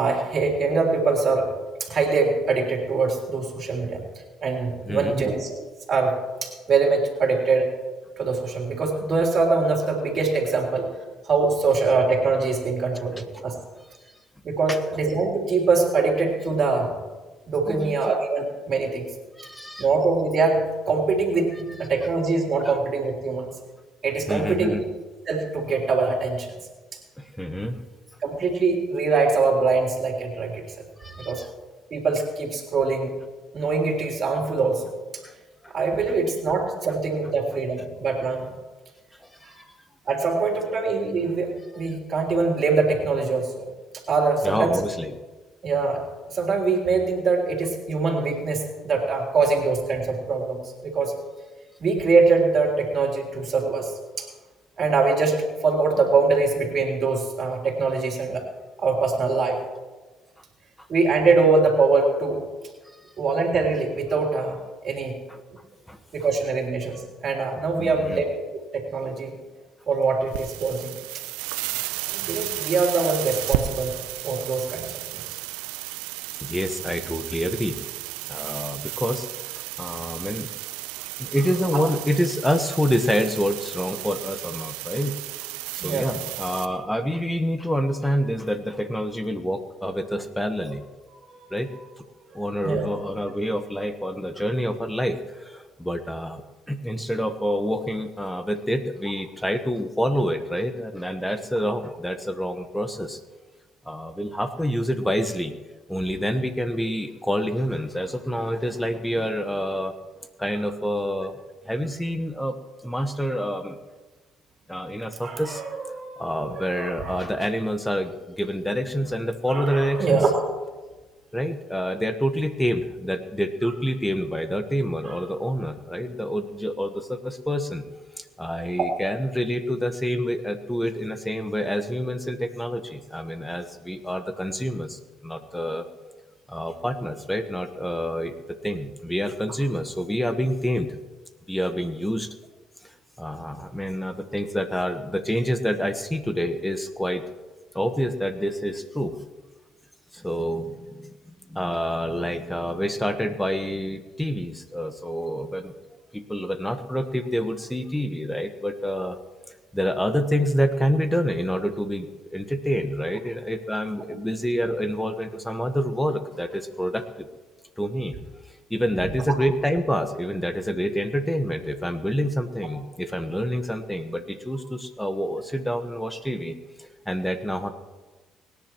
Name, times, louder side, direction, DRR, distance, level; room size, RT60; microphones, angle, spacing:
voice 1, 0.0-1.5 1.8-4.0 4.4-5.6 5.9-7.7 8.2-10.9 11.2-13.6 14.4-17.0 17.5-19.1 19.8-23.5 24.0-24.7 25.3-26.5 28.2-30.6 31.2-31.4 31.9-33.1 33.5-34.8 35.7-38.5 39.4-39.5 40.0-43.6 44.1-44.8 45.6-46.0 46.3-50.6 50.8-51.1 51.8-53.9 54.2-54.3 54.8-58.4 58.8-59.6 60.9-62.4 63.2-64.6 64.8-65.2 66.1-68.4 68.7-69.4 69.9-70.9 72.0-74.0 74.2-75.2 85.8-86.2 91.2-91.5 92.6-92.8 115.2-117.3 119.5-120.5, right 4 dB, 50° right, 0 dB, 3.4 m, -23 dB
voice 2, 4.8-5.3 14.7-14.8 17.7-18.0 19.4-19.9 22.6-22.7 24.3-24.8 27.2-27.8 31.0-31.5 35.2-35.3 35.6-35.7 39.2-39.6 44.4-45.1 60.8-60.9 62.8-63.1 65.3-65.4 65.9-66.0 67.8-68.2 76.4-77.8 78.3-79.3 79.5-80.5 81.2-85.5 85.7-90.8 91.5-91.7 92.3-96.4 96.7-103.2 103.8-105.5 105.9-109.9 110.4-111.3 111.6-112.6 112.8-113.8 114.7-115.6 116.2-120.2 121.3-127.8 128.2-135.8 136.5-138.3 138.6-140.9 141.5-142.3 142.8-142.9 143.2-147.2 147.7-149.2 150.1-150.8 151.5-155.7 156.1-159.2 159.7-167.3 167.8-168.2 168.7-177.7, equal, 5° left, 8 dB, 1.3 m, -27 dB
sound 1, 70.2-86.7, right 15 dB, 85° right, 0.6 m, -33 dB
25.0 x 10.5 x 3.1 m, 1.3 s
hypercardioid pair, 60°, 0 cm